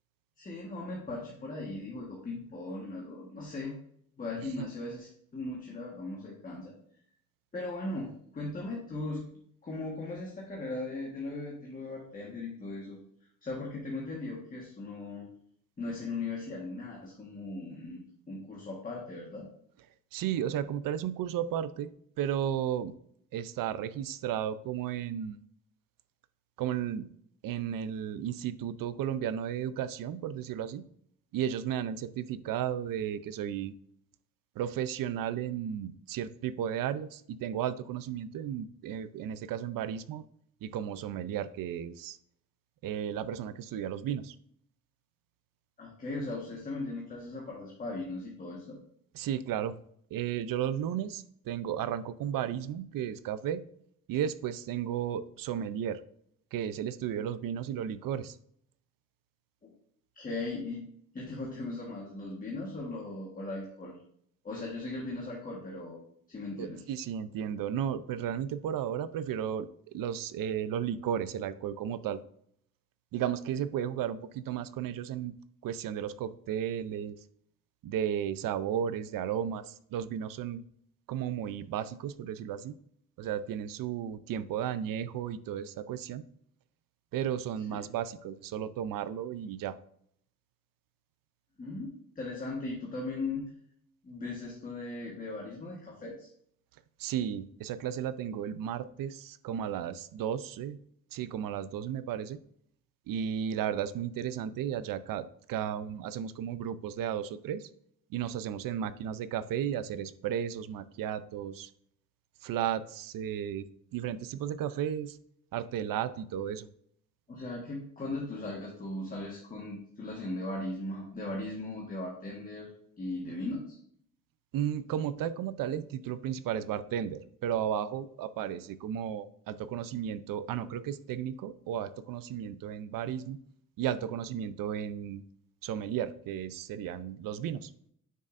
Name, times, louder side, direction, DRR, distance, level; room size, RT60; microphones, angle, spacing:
voice 1, 0.4-3.7 4.2-6.7 7.5-13.0 13.4-15.3 15.8-18.0 18.3-19.5 45.8-48.8 59.6-59.7 60.1-64.0 64.4-66.0 66.3-66.8 87.7-87.8 91.6-93.4 94.0-96.3 117.3-122.7 123.0-123.8, left 2 dB, 25° left, -2 dB, 1.4 m, -38 dB
voice 2, 20.1-21.9 22.2-22.9 23.3-25.4 26.6-27.1 27.4-30.8 31.3-33.7 34.6-40.2 40.6-42.2 42.8-44.4 49.1-49.8 50.1-53.6 54.1-56.0 56.5-58.4 66.6-72.2 73.1-75.3 75.6-77.2 77.8-80.6 81.1-82.8 83.2-86.2 87.1-89.8 97.0-100.8 101.1-102.4 103.1-107.7 108.1-111.7 112.4-113.7 113.9-115.2 115.5-116.7 124.5-133.4 133.8-135.2 135.6-137.7, right 9 dB, 85° right, 14 dB, 0.6 m, -34 dB
9.1 x 6.5 x 2.6 m, 0.66 s
cardioid pair, 150°, 33 cm